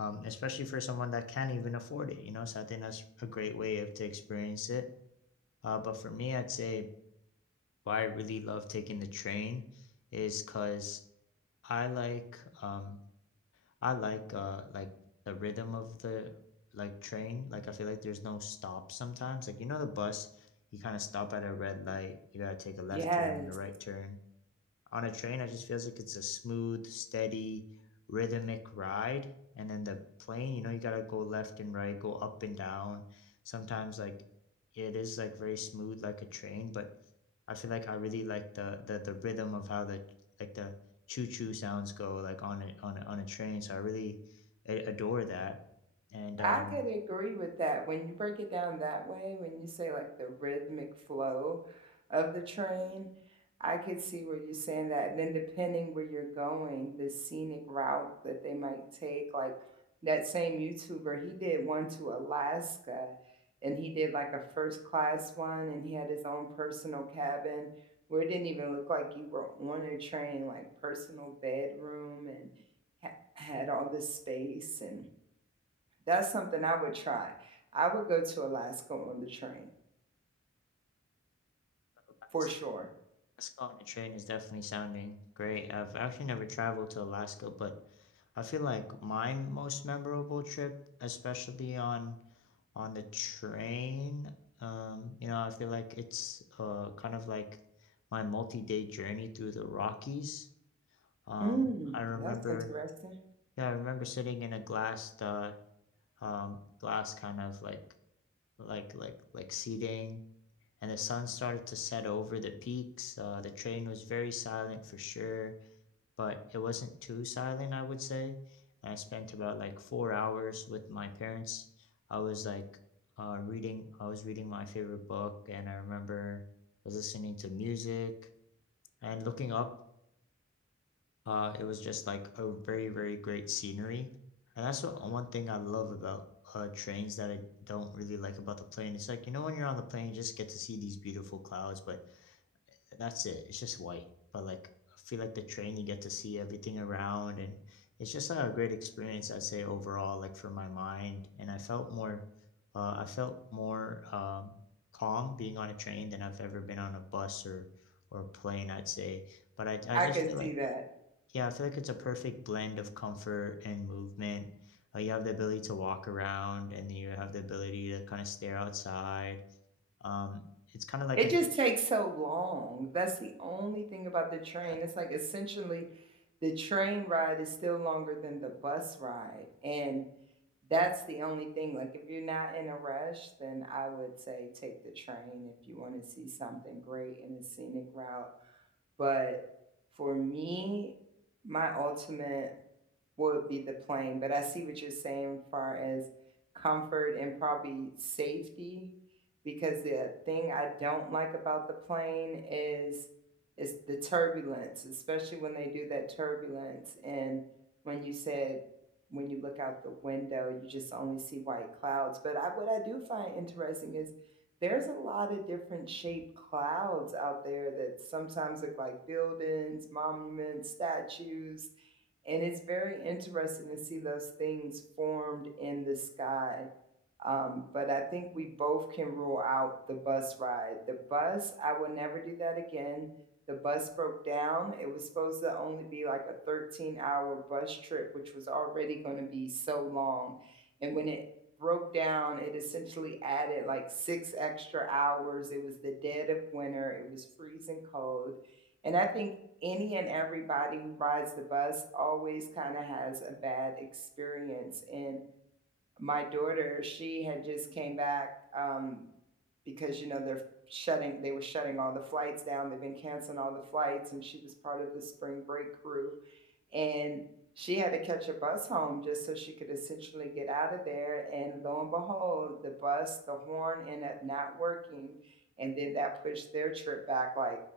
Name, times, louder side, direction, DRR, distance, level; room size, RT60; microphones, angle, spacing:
voice 1, 0.0-4.9 5.6-6.9 7.9-9.6 10.1-11.0 11.6-13.0 13.8-14.9 15.3-16.3 16.7-20.3 20.7-24.2 24.9-27.7 28.1-30.0 30.3-34.2 34.7-36.9 37.5-40.0 40.4-40.7 41.1-44.2 44.7-45.6 46.1-46.7 83.4-87.8 88.4-92.2 92.8-94.3 94.6-97.6 98.1-100.5 101.3-102.7 103.6-105.6 106.2-107.8 108.6-110.2 110.8-115.6 116.2-118.4 118.8-121.7 122.1-122.7 123.2-126.4 126.9-128.2 129.0-129.8 131.3-134.1 134.6-142.4 142.9-144.1 144.3-144.6 145.0-152.2 152.7-154.6 154.9-157.7 158.1-160.5 161.3-164.5 164.9-169.4 170.0-170.4 170.7-171.4 174.6-174.8, left 6 dB, 70° left, 10 dB, 0.3 m, -38 dB
voice 2, 22.9-23.5 46.4-53.1 53.6-59.5 60.0-63.1 63.6-64.3 64.6-67.7 68.1-72.5 73.0-73.1 73.4-75.0 76.1-79.7 82.3-82.9 101.4-103.2 159.9-160.8 171.2-175.8 176.4-180.0 180.7-188.3 189.0-189.4 190.0-190.9 191.4-192.5 193.2-196.0 196.5-198.9 199.4-201.6 201.9-203.0 203.6-207.4 207.8-208.6 209.1-214.1 214.6-221.6 222.2-224.7 225.0-226.7 227.2-233.1 233.5-241.2 241.6-248.3 248.8-249.3 249.6-255.2 256.0-259.1 259.8-260.4 260.7-266.1 266.7-267.2 267.6-275.1 275.6-277.6, right 3 dB, 30° right, 5 dB, 0.4 m, -35 dB
4.1 x 3.0 x 2.5 m, 0.77 s
head